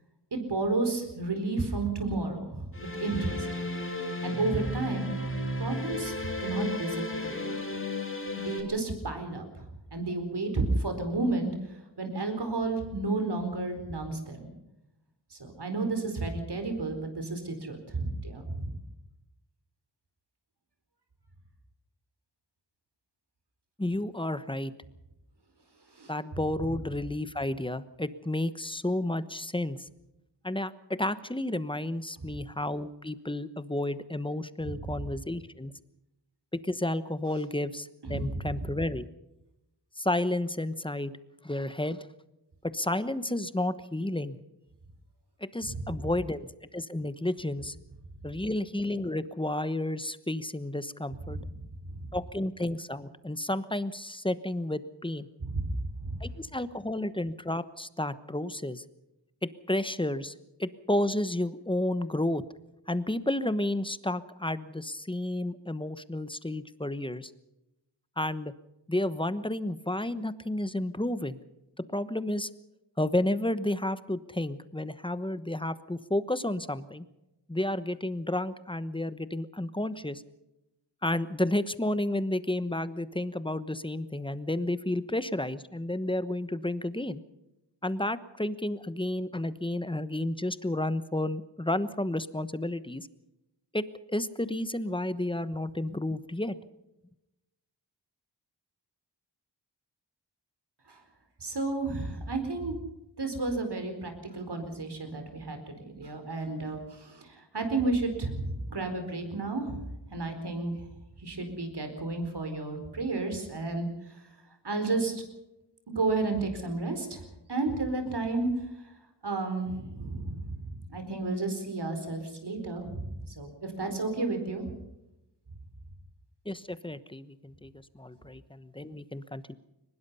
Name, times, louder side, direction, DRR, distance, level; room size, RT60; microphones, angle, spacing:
voice 1, 0.3-2.7 3.0-3.5 4.2-5.1 5.6-6.1 6.4-7.4 8.3-9.5 9.9-11.5 12.0-14.5 15.3-18.8 26.0-26.1 26.7-26.8 34.7-34.9 38.1-38.7 45.6-45.9 51.3-51.4 51.9-52.1 55.4-56.2 101.4-102.7 103.2-109.8 110.1-110.9 111.2-113.9 114.6-115.2 115.9-117.2 117.5-118.5 119.2-123.1 123.4-124.7, right 3 dB, 65° right, 6 dB, 4.5 m, -32 dB
sound 1, 2.7-8.6, left 1 dB, 30° left, 5.7 m, -34 dB
voice 2, 23.8-24.7 26.1-29.9 30.4-35.7 36.5-39.0 40.0-41.1 41.4-42.1 42.6-44.4 45.4-47.8 48.2-51.4 52.1-55.3 56.2-58.8 59.4-60.3 60.6-62.4 62.9-67.3 68.2-68.5 68.9-71.4 71.9-72.5 73.0-77.1 77.5-80.2 81.0-87.2 87.8-93.1 93.7-96.5 126.4-129.5, left 1 dB, 10° left, 13 dB, 1.1 m, -31 dB
22.5 x 20.5 x 5.6 m, 0.92 s
wide cardioid pair, 80°, 43 cm